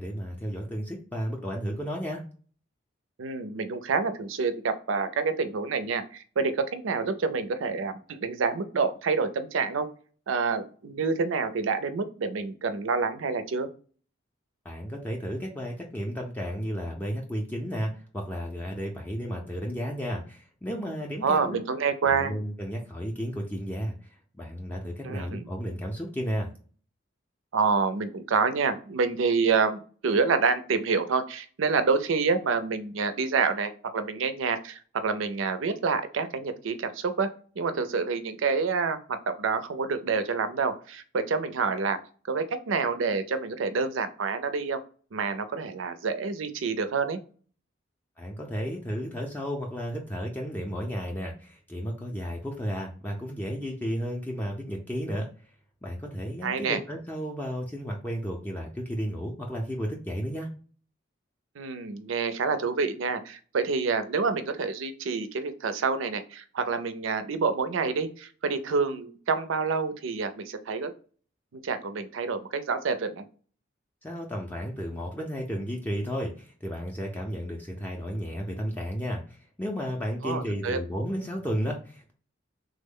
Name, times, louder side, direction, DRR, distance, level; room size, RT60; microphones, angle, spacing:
voice 1, 0.0-2.2 14.6-21.6 22.0-23.9 24.3-26.5 48.2-55.3 55.8-60.5 74.0-82.1, equal, 10° left, 0 dB, 0.4 m, -33 dB
voice 2, 3.2-9.9 10.3-13.7 21.2-22.3 25.0-25.5 27.5-42.0 42.2-44.8 45.1-47.2 56.4-56.8 61.6-70.9 71.6-73.2 80.2-80.8, right 4 dB, 80° right, 10 dB, 0.5 m, -28 dB
3.5 x 2.1 x 3.6 m, 0.41 s
head